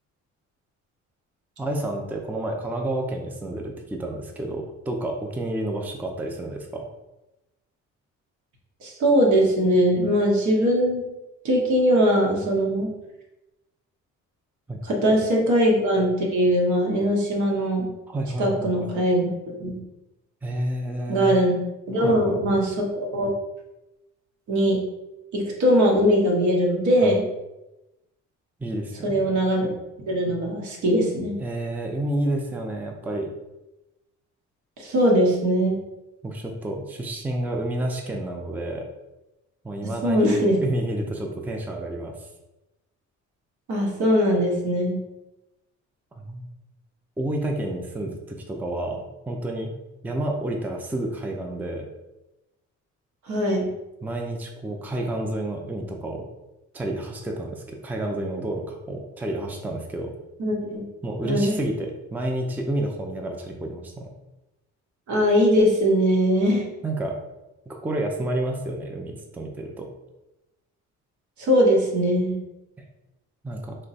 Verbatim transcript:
愛さんってこの前神奈川県に住んでるって聞いたんですけど、どうかお気に入りの場所とかあったりするんですか？そうですね。まあ自分的には、その、はい。片瀬海岸っていう、まあ、江ノ島のはいはい近くのはいはい。海岸があるんですけど、はいはい。まあそこに行くと、まあ海が見えるので、あ、いいですよね。それを眺めてくるのが好きですね。えー、海いいですよね、やっぱり。そうですね。僕ちょっと出身が海なし県なので、もう未だそうなんです。に海見るとちょっとテンション上がります。あ、そうなんですね。あの大分県に住んだ時とかは、本当に山降りたらすぐ海岸で、はい。毎日こう海岸沿いの海とかをチャリで走ってたんですけど、海岸沿いの道路をチャリで走ったんですけど、はい。もう嬉しすはい。ぎて、毎日海の方見ながらチャリこいでましたもあ、いいですね。ん。なんか、心休まりますよね、海ずっと見てると。そうですね。なんか、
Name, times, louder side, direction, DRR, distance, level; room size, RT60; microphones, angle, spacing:
voice 1, 1.6-6.9 14.7-14.8 15.1-15.2 18.1-18.9 20.4-21.4 22.0-22.4 27.0-27.2 28.6-29.4 31.4-33.3 36.2-38.9 39.6-42.3 46.1-46.5 47.2-49.7 50.0-51.9 54.0-56.2 56.7-60.1 61.0-64.1 66.8-67.2 67.7-69.9 72.8-72.9 73.4-73.8, right 1 dB, 5° right, 2 dB, 0.4 m, -30 dB
voice 2, 8.8-11.0 11.4-12.9 14.8-17.9 18.4-19.8 21.1-21.5 21.9-23.3 24.5-24.8 25.3-27.2 29.0-29.7 30.1-31.3 34.8-35.8 40.0-40.6 43.7-45.0 53.3-53.7 60.4-60.8 61.2-61.5 65.1-66.6 71.4-72.4, equal, 70° right, -1 dB, 1.0 m, -21 dB
2.9 x 2.2 x 4.0 m, 0.98 s
cardioid pair, 90°, 30 cm